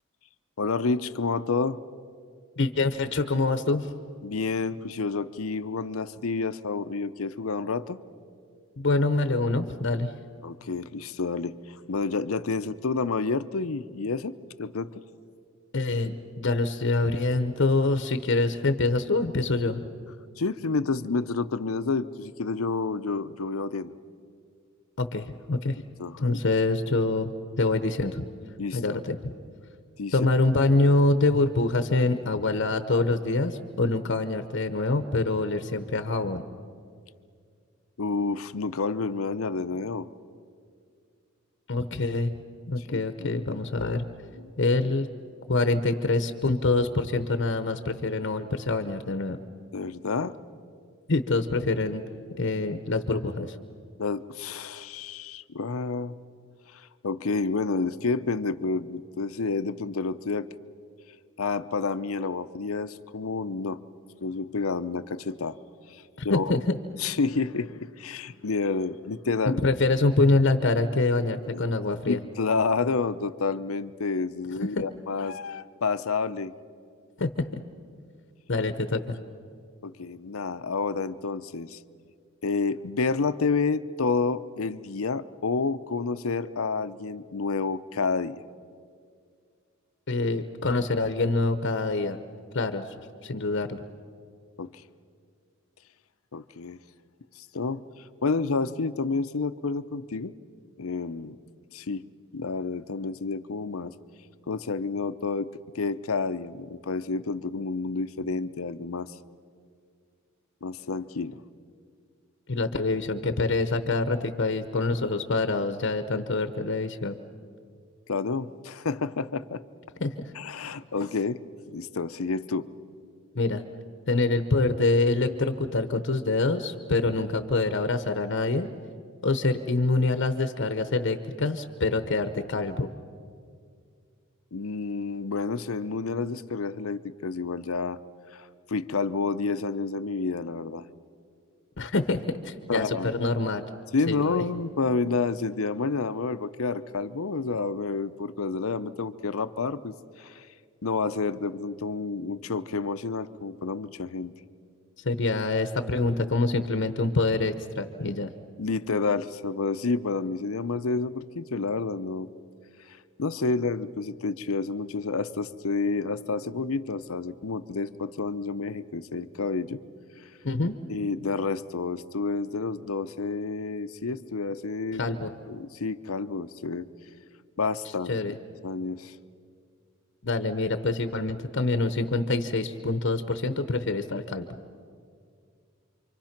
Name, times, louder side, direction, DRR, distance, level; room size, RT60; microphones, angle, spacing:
voice 1, 0.6-1.8 4.2-8.0 10.4-11.6 11.9-14.3 14.6-14.9 20.4-23.9 26.0-26.4 28.6-29.0 30.0-30.1 38.0-40.1 42.9-43.6 44.4-44.5 49.7-50.4 54.0-56.2 56.7-60.5 61.4-63.8 64.2-65.6 65.9-66.5 67.0-69.6 71.5-71.6 72.1-76.5 79.8-81.8 82.4-88.4 94.6-94.7 96.3-96.8 97.4-97.8 98.2-100.3 100.8-101.4 101.7-102.0 102.3-103.9 104.5-105.5 105.7-109.1 110.6-111.4 118.1-119.6 120.4-121.4 121.7-122.7 134.5-138.0 138.3-140.8 142.7-143.2 143.9-150.5 150.8-154.3 158.6-162.3 162.9-169.8 170.9-175.1 175.5-176.9 177.6-178.2 178.6-179.2, left 4 dB, 90° left, 13 dB, 0.7 m, -29 dB
voice 2, 2.6-3.9 8.8-10.1 15.7-19.9 25.0-25.8 26.2-28.3 28.7-29.3 30.1-36.4 41.7-42.4 42.7-44.1 44.6-45.1 45.5-49.4 51.1-52.1 52.4-53.6 66.2-66.6 69.6-72.2 74.7-74.8 77.2-77.6 78.5-79.2 90.1-92.2 92.5-92.9 93.2-93.8 112.5-117.2 120.0-120.3 123.3-123.6 124.1-128.7 129.2-132.9 141.8-143.6 144.1-144.4 155.0-158.3 170.4-170.7 175.0-175.3 178.1-178.4 180.2-184.5, left 3 dB, 60° left, 9 dB, 0.9 m, -25 dB
28.0 x 24.5 x 5.9 m, 2.2 s
head